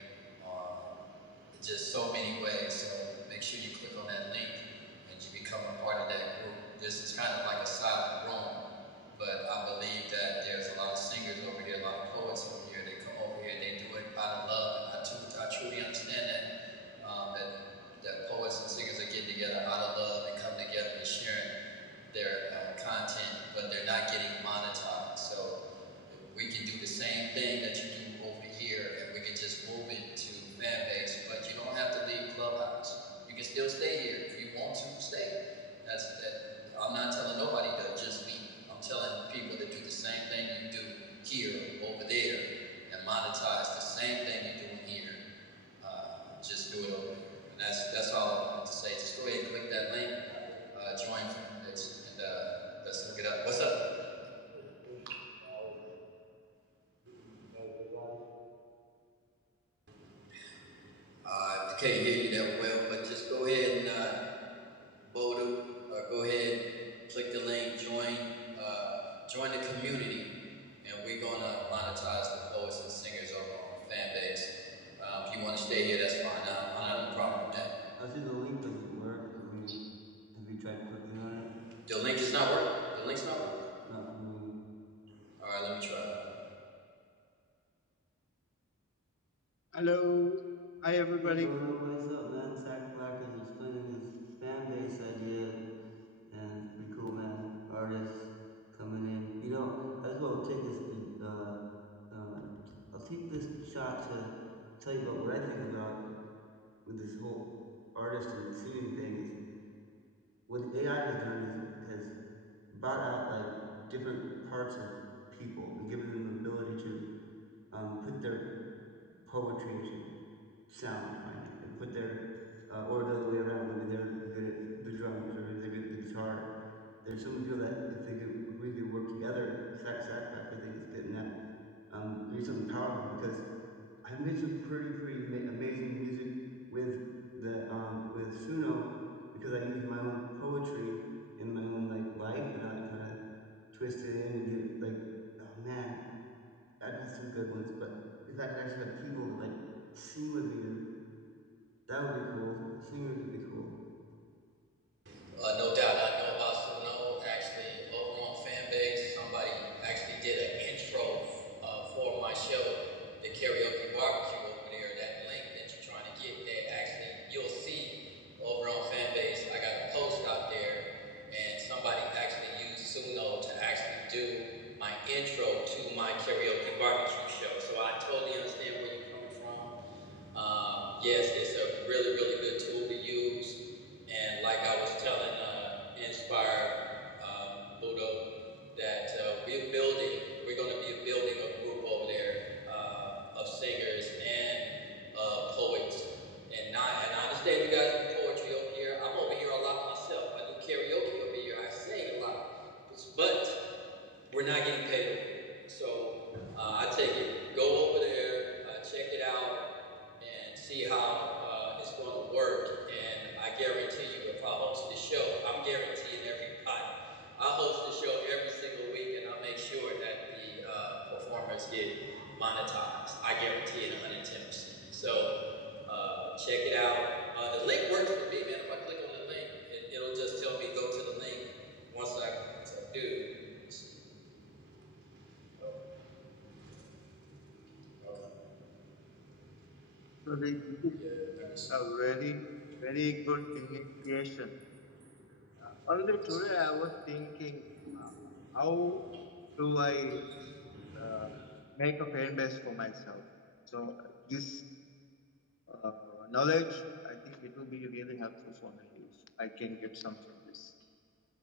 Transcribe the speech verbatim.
Um, just so many ways. So make sure you click on that link and you become a part of that group. This is kind of like a silent room, but I believe that there's a lot of singers over here, a lot of poets over here. They come over here and they do it out of love, and I, too, I truly understand that, um, that that poets and singers are getting together out of love and come together and sharing their uh, content, but they're not getting monetized. So we can do the same thing that you do over here, and we can just move it to fan base, but you don't have to leave Clubhouse. You can still stay here. If you want to stay, that's that. I'm not telling nobody to just leave. I'm telling people to do the same thing you do here, over there, and monetize the same thing you're doing here. Uh, just do it over here. And that's that's all I wanted to say. Just go ahead and click that link, uh, join from this, and uh, let's look it up. What's up? Uh, I can't hear you that well, but just go ahead and uh, Bodo, uh, go ahead, click the link, join, uh, join the community, and we're gonna monetize the poets and singers over on fan base. Uh, if you want to stay here, that's fine. I don't have a problem with that. I see the link doesn't work. I mean, have you tried clicking on it? The link is not working. The link's not working. No. I mean... All right, let me try. Hello. Hi everybody. What's up, man? Zach Black is explaining his fan base idea, and pretty cool, man. Artists coming in. You know, I just want to take this. Uh, uh, I'll take this shot to tell you about what I think about with this whole artist and singing thing. Is what the A I has done is has brought out like different parts of people and given them the ability to um, put their poetry into sound, right? And put their, uh, or the other way around, maybe they're good at the drums, or maybe they're good at the guitar. There's some people that if they could, if we could work together, Zach Black, I think it's getting that, um, do something powerful, because I've made some pretty, pretty amazing music with the, um, with Suno, because I use my own poetry in my own, like, life, and I kind of twist it in and get, like, oh man, I've got some good ones, but if I could actually have people, like, sing with you, that would be cool. Singing would be cool. Uh, no doubt, I know about Suno. Actually, over on Fanbase, somebody actually did an intro uh, for my show, the Karaoke Barbecue over there. That link that you're trying to get, there actually, you'll see over on Fanbase, I got a post out there, and somebody actually used Suno to actually do my intro to my Karaoke Barbecue show. So I totally understand where you're coming from. Um, yes, it's a really, really good tool to use, and like I was telling uh, Inspire um, Budo, that uh, we're building, we're going to be building a group over there uh, of singers and uh, poets, and, not, and I understand you guys do poetry over here. I'm over here a lot myself. I do karaoke over here. I sing a lot, but we're not getting paid over here. So uh, I take it, go over there, uh, check it out, see how uh, it's going to work, and I guarantee you, if I host the show, I'm guaranteeing everybody, I host the show every single week, and I make sure that the uh, performers get monetized. I guarantee it one hundred ten percent. So uh, check it out. Uh, the link works for me, man. If I click on the link, it, it'll just tell me go to the link. Once I, once I do, oh. Okay. Ready, uh, very, very good initiation. Uh, only today I was thinking, uh, how do I uh, make a fan base for myself? So this uh, knowledge, I think it will be really helpful for me. I can get some from this.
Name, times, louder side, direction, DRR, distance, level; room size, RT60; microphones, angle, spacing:
voice 1, 0.0-50.3 50.7-54.3 54.6-55.2 57.1-57.6 59.9-64.2 65.0-65.6 65.9-70.3 70.8-77.9 79.7-79.8 81.2-82.6 82.9-83.7 85.2-86.5 155.1-203.6 204.2-205.4 205.7-209.6 210.2-240.3 241.0-241.7 242.8-242.9 243.9-244.1 244.9-245.0 245.5-245.9 247.7-248.6 249.5-249.6 250.6-251.4, right 2 dB, 55° right, -1 dB, 4.4 m, -36 dB
voice 2, 50.2-50.6 51.3-51.4 51.8-51.9 53.5-53.6 54.5-55.0 55.4-55.7 57.1-58.2 76.4-77.4 78.0-79.7 80.3-81.5 83.8-84.5 91.2-94.1 94.4-95.6 96.3-98.3 98.8-101.6 102.1-102.4 102.9-104.3 104.8-106.0 106.9-107.4 107.9-109.3 110.5-112.1 112.7-114.9 115.3-117.0 117.7-118.4 119.3-120.0 120.7-122.2 122.7-126.4 127.0-131.3 131.9-133.4 134.0-136.3 136.7-137.0 137.4-138.9 139.3-141.0 141.4-143.2 143.7-145.0 145.4-146.0 146.8-147.9 148.2-149.5 149.9-150.8 151.9-153.7, right 1 dB, 90° right, 0 dB, 4.3 m, -39 dB
voice 3, 89.7-90.4 90.8-91.5 240.3-241.0 241.7-242.4 242.8-244.5 245.6-247.6 248.0-248.1 248.5-249.0 249.6-250.3 250.9-251.3 251.8-253.2 253.7-253.9 254.3-254.6 255.7-259.1 259.4-260.2 260.5-260.7, left 3 dB, 65° left, 10 dB, 1.0 m, -34 dB
26.5 x 19.5 x 5.0 m, 2.3 s
head